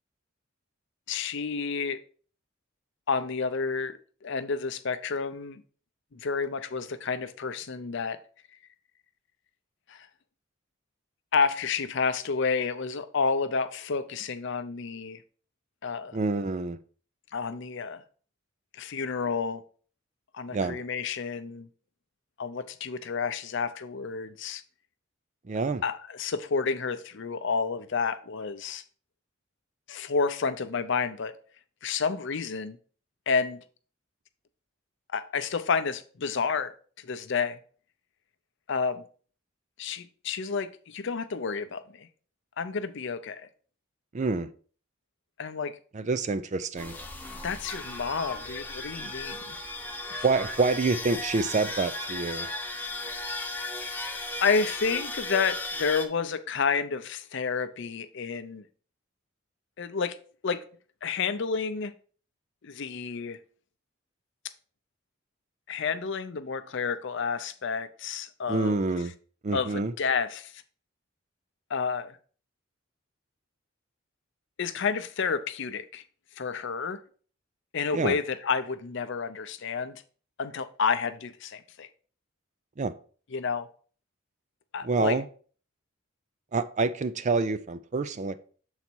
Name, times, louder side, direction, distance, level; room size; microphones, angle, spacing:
voice 1, 1.1-2.0 3.1-5.6 6.1-8.2 9.9-10.1 11.3-15.2 15.8-16.2 17.3-18.0 18.7-19.6 20.3-21.7 22.4-24.6 25.8-28.8 29.9-31.3 31.8-32.8 33.3-33.6 35.1-36.7 37.0-37.6 38.7-39.0 39.8-42.1 42.6-43.5 45.4-45.8 47.4-49.6 50.1-50.2 54.4-58.6 59.8-60.2 60.4-60.6 61.0-61.9 62.6-63.4 65.7-68.8 69.5-70.6 71.7-72.2 74.6-76.0 76.4-77.0 77.7-80.0 80.4-81.9 83.3-83.7 84.7-85.2, left 5 dB, 60° left, 0.6 m, -30 dB
voice 2, 16.1-16.8 20.5-20.8 25.4-25.8 44.1-44.5 45.9-47.0 50.2-52.5 68.5-69.1 69.4-69.9 77.9-78.2 82.8-82.9 84.8-85.2 86.5-88.4, right 3 dB, 35° right, 0.4 m, -27 dB
sound 1, 46.8-56.1, left 2 dB, 10° left, 0.6 m, -36 dB
7.2 x 4.1 x 4.4 m
head